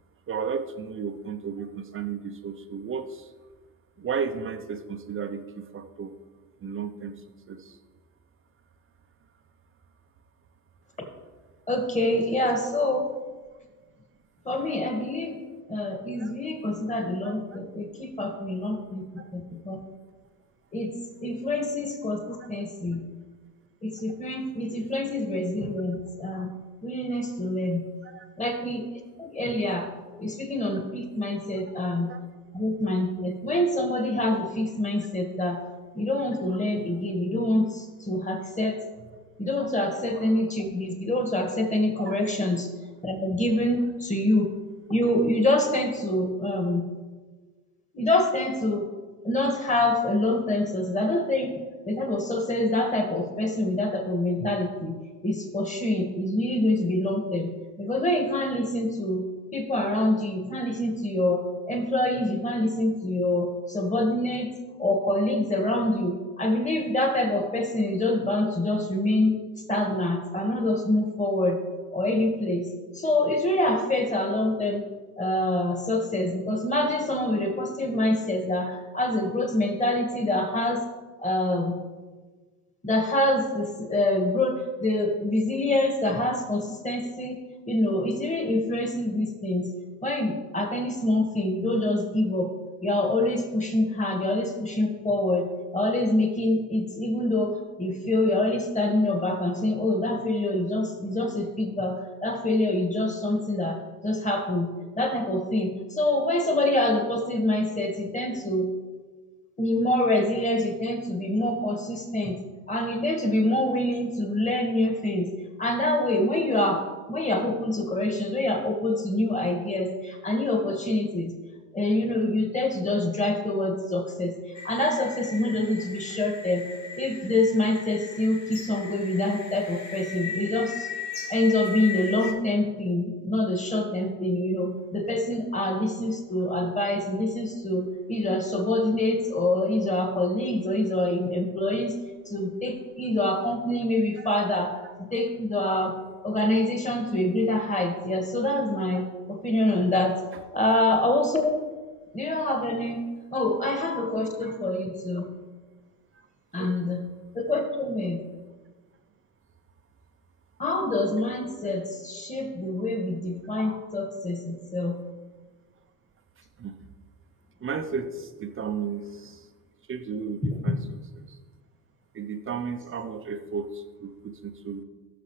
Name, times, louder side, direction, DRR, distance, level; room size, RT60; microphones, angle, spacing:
voice 1, 0.3-3.3 4.0-6.1 6.6-7.2 7.5-7.8 16.2-16.3 17.2-17.6 19.2-19.3 28.0-28.3 29.8-29.9 32.1-32.2 39.6-39.7 42.0-42.2 144.2-144.3 144.8-144.9 156.6-156.9 166.6-166.8 167.6-169.5 169.9-170.8 171.3-171.4 172.1-174.8, right 6 dB, 25° right, 8 dB, 0.8 m, -34 dB
voice 2, 11.7-13.1 14.5-15.4 15.7-19.0 19.3-19.8 20.7-20.9 21.2-23.0 23.8-26.5 26.8-27.8 28.4-28.9 29.2-29.9 30.2-32.1 32.5-35.6 35.9-38.8 39.4-42.7 43.0-44.5 44.9-46.8 47.9-48.9 49.2-51.6 51.9-54.9 55.2-57.5 57.8-59.3 59.5-64.5 64.8-69.4 69.7-71.6 71.9-72.7 72.9-74.8 75.2-80.8 81.2-81.7 82.8-87.4 87.7-89.7 90.0-92.5 92.8-95.5 95.7-104.7 105.0-108.7 109.6-112.4 112.7-115.3 115.6-121.3 121.7-124.3 124.6-126.7 127.0-130.9 131.3-141.9 142.3-145.9 146.2-150.2 150.5-151.6 152.1-153.0 153.3-155.3 156.5-157.0 157.3-158.2 160.6-165.0, left 1 dB, 15° left, 3 dB, 2.0 m, -26 dB
sound 1, 124.5-132.3, left 5 dB, 35° left, 1.6 m, -37 dB
16.5 x 6.8 x 3.3 m, 1.4 s
hypercardioid pair, 70°, 47 cm